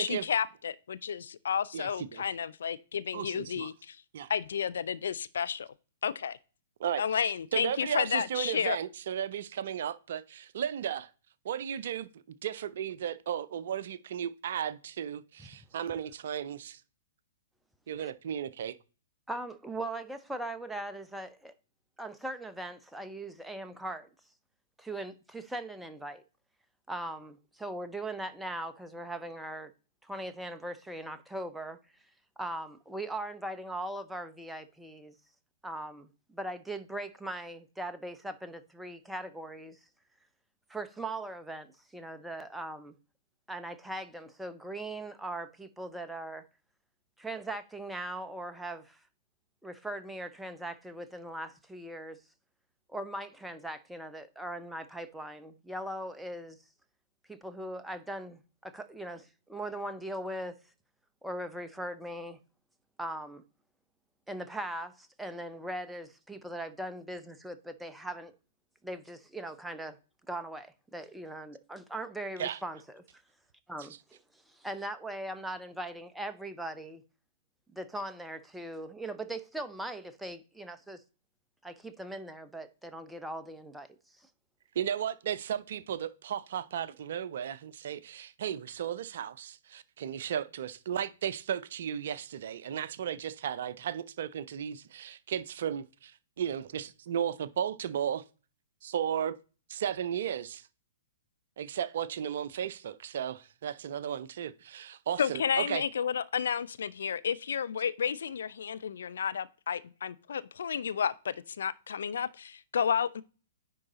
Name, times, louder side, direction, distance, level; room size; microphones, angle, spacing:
voice 1, 0.0-4.0 4.3-5.7 6.0-6.4 7.0-8.8 105.2-113.2, left 7 dB, 65° left, 0.5 m, -31 dB
voice 2, 1.7-2.2 3.1-3.7 4.1-4.3 6.8-11.1 11.4-12.1 12.4-16.8 17.9-18.8 72.4-72.6 84.8-98.2 98.8-99.3 99.7-100.7 101.6-105.8, right 9 dB, 55° right, 0.5 m, -35 dB
voice 3, 19.3-21.5 22.0-24.1 24.8-26.2 26.9-29.7 30.0-31.8 32.4-35.1 35.6-39.8 40.7-43.0 43.5-46.5 47.2-49.0 49.6-52.2 52.9-56.6 57.3-60.6 61.2-62.4 63.0-63.4 64.3-68.3 68.8-70.0 70.3-73.2 73.7-73.9 74.3-77.0 77.7-81.0 81.6-83.9 84.2-84.3, right 1 dB, 5° right, 0.7 m, -40 dB
9.9 x 3.8 x 4.1 m
figure-of-eight pair, 115°, 0 cm